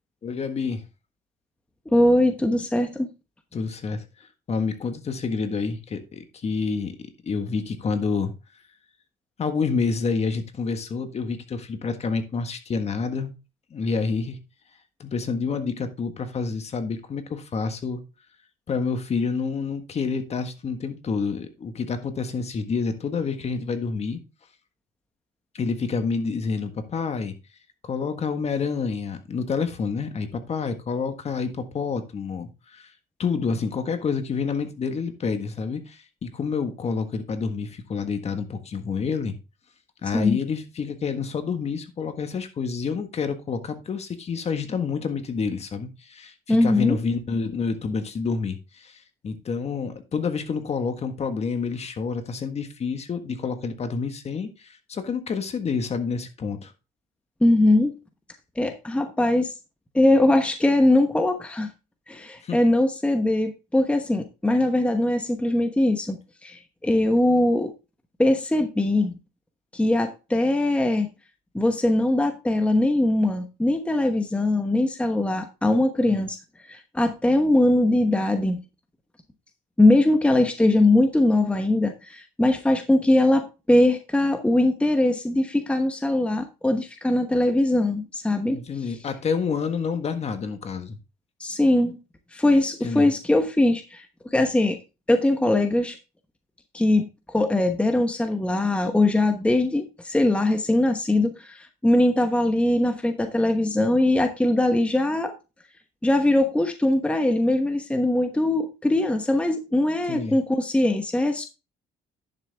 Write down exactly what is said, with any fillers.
Oi, Gabi. Oi, tudo certo? Tudo certo? Ó, me conta teu segredo aí, que, que eu vi que quando, há alguns meses aí, a gente conversou, eu vi que teu filho praticamente não assistia nada, e aí, tô precisando de uma dica tua para fazer, saber como é que eu faço para meu filho não, não querer estar assistindo o tempo todo. O que está acontecendo esses dias é toda vez que a gente vai dormir, ele fica me dizendo, papai, coloca Homem-Aranha no telefone, né? Aí, papai, coloca hipopótamo, tudo, assim, qualquer coisa que vem na mente dele, ele pede, sabe? E como eu coloco ele para dormir, fico lá deitado um pouquinho com ele, aí Sim, ele fica querendo só dormir se eu colocar essas coisas. E eu não quero colocar porque eu sei que isso agita muito a mente dele, sabe? Ficar vendo uhum, vídeo no, no YouTube antes de dormir. Então, toda vez que eu não coloco é um problema, ele chora, tá sendo difícil de colocar ele para dormir sem, só que eu não quero ceder, sabe, nesse ponto. uhum. É, rapaz, é, eu acho que é não colocar, é não ceder, porque assim, mas na verdade não é simplesmente isso. Eu percebi que até você não dar tela nenhuma, nem televisão, nem celular a uma criança até um ano de idade, mesmo que ela esteja muito nova ainda, mas faz com que ela perca o interesse de ficar no celular ou de ficar na televisão, sabe? Entendi. Até um ano não dá nada, no caso. Sim, foi isso, foi Entendi. isso que eu fiz. Porque assim, eu tenho colegas que co- eh, deram o celular, ou já desde, sei lá, recém-nascido, o menino estava ali na frente da televisão e aquilo dali já já virou costume para ele, mesmo ele sendo muito criança, mas não é com Entendi. consciência, é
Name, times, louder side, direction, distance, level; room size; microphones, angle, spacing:
voice 1, 0.2-0.8 3.5-6.9 7.2-8.3 9.4-13.3 13.7-14.4 15.0-18.0 18.7-24.2 25.5-27.3 27.8-32.9 33.2-39.3 40.0-56.7 62.4-62.6 76.0-76.2 88.5-91.0 92.8-93.1 110.1-110.4, left 5 dB, 40° left, 1.6 m, -28 dB
voice 2, 1.9-3.1 40.1-40.4 46.5-47.0 57.4-57.9 58.6-59.5 59.9-61.7 62.1-67.7 68.2-69.1 69.7-71.1 71.5-76.4 76.7-78.6 79.8-88.6 91.4-92.0 92.3-94.0 94.3-94.8 95.1-96.0 96.7-105.3 106.0-111.4, left 1 dB, 5° left, 1.1 m, -21 dB
10.5 x 6.6 x 3.5 m
cardioid pair, 110°, 17 cm